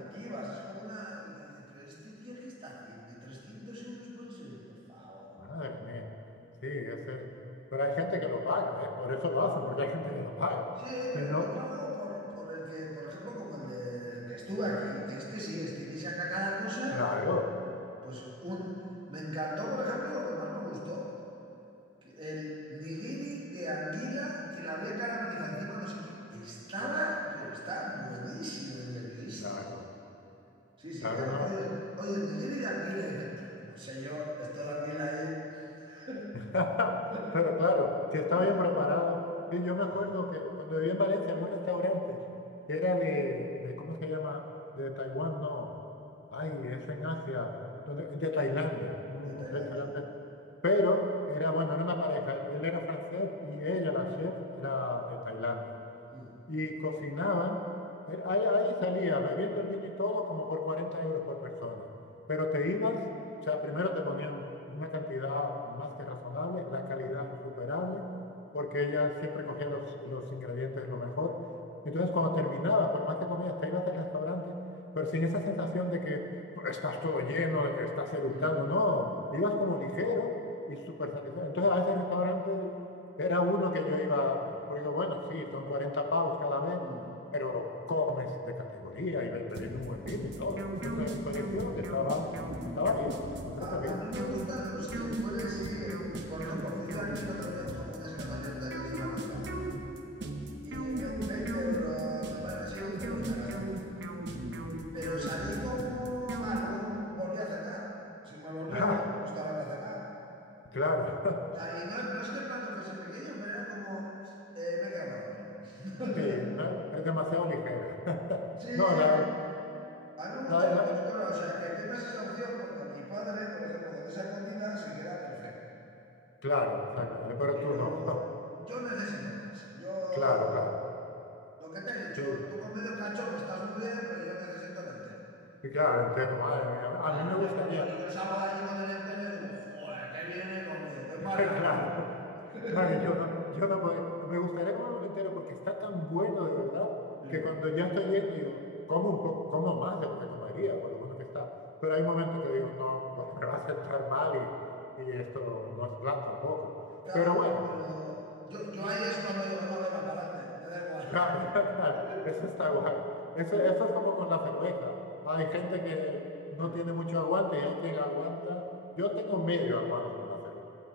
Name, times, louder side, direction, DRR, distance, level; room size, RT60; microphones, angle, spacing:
voice 1, 0.0-5.5 8.2-8.3 10.8-17.0 18.0-18.7 19.1-21.1 22.0-29.6 30.8-36.3 37.1-37.3 38.4-38.5 39.9-40.0 49.2-49.9 56.1-56.3 67.0-67.1 78.3-78.5 86.8-87.0 93.6-99.5 100.6-103.7 104.9-107.9 108.2-110.1 111.5-116.4 118.6-119.3 120.2-125.6 127.5-128.2 128.6-130.5 131.6-135.2 137.1-141.8 142.5-142.9 147.2-147.4 157.0-157.3 157.6-158.2 158.5-161.3 161.9-162.3 163.5-163.7 166.6-166.8, equal, 30° right, -6 dB, 2.2 m, -37 dB
voice 2, 5.4-6.1 6.6-7.3 7.7-10.7 11.1-11.5 16.9-17.6 29.4-29.9 31.0-31.5 36.5-37.0 37.3-39.3 39.5-42.2 42.7-44.4 44.8-45.7 46.3-47.6 47.9-50.0 50.6-55.7 56.5-57.7 58.1-61.9 62.3-63.1 63.5-68.0 68.5-71.4 71.8-74.6 74.9-76.3 76.6-80.4 80.7-82.8 83.2-86.9 87.3-92.3 92.6-94.1 108.7-109.1 110.7-111.4 116.2-118.5 118.7-119.3 120.5-120.9 126.4-128.2 130.2-130.8 132.2-132.4 135.6-137.9 141.4-142.1 142.7-147.0 147.3-151.5 151.8-154.5 155.0-156.7 157.1-157.6 161.1-163.1 163.3-164.9 165.2-168.7 169.0-170.6, left 2 dB, 70° left, 5 dB, 0.9 m, -31 dB
sound 1, 89.6-107.0, right 1 dB, 70° right, 0.9 m, -38 dB
13.0 x 8.9 x 4.8 m, 2.8 s
head